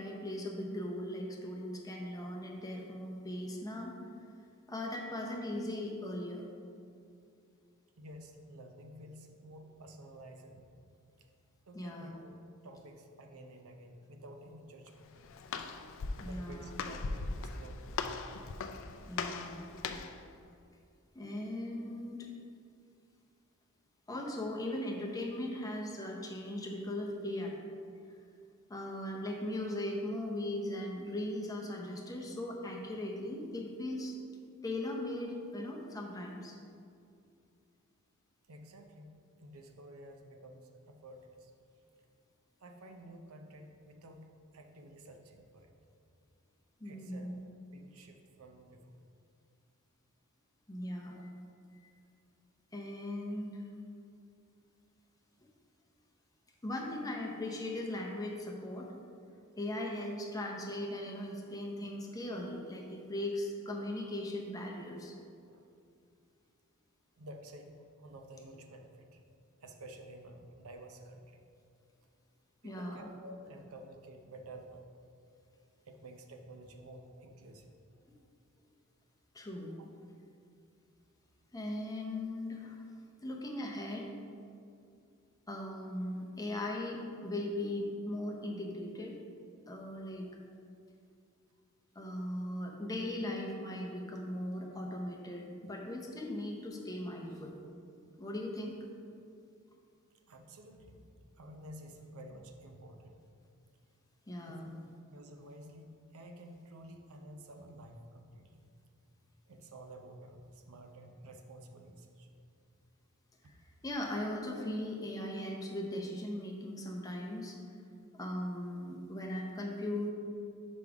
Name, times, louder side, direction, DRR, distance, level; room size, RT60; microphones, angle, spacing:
voice 1, 0.0-3.9 4.7-6.5 11.7-12.1 16.2-16.7 19.1-19.6 21.1-22.3 24.1-27.6 28.7-34.1 34.6-36.6 46.8-47.4 50.7-51.2 52.7-53.6 56.6-58.9 59.6-65.1 72.6-73.1 79.3-79.7 81.5-82.8 83.2-84.1 85.5-89.2 89.7-90.3 91.9-97.5 98.2-98.7 104.3-104.7 113.4-113.6 113.8-117.6 118.1-120.1, left 1 dB, 15° left, 0 dB, 0.8 m, -38 dB
voice 2, 7.9-10.7 11.2-11.3 11.7-12.4 12.6-15.1 16.2-17.9 38.5-39.1 39.4-41.5 42.6-45.7 46.8-47.4 47.7-49.0 51.1-51.2 59.3-59.4 65.5-65.7 67.2-67.7 68.0-69.2 69.6-71.4 72.6-74.9 75.9-77.8 79.7-79.9 100.3-101.0 101.4-103.2 104.4-104.8 105.1-108.7 109.5-112.3, right 1 dB, 75° right, 5 dB, 0.6 m, -51 dB
Walk footsteps, 14.9-20.2, left 4 dB, 60° left, 0.4 m, -40 dB
5.3 x 5.1 x 4.8 m, 2.5 s
head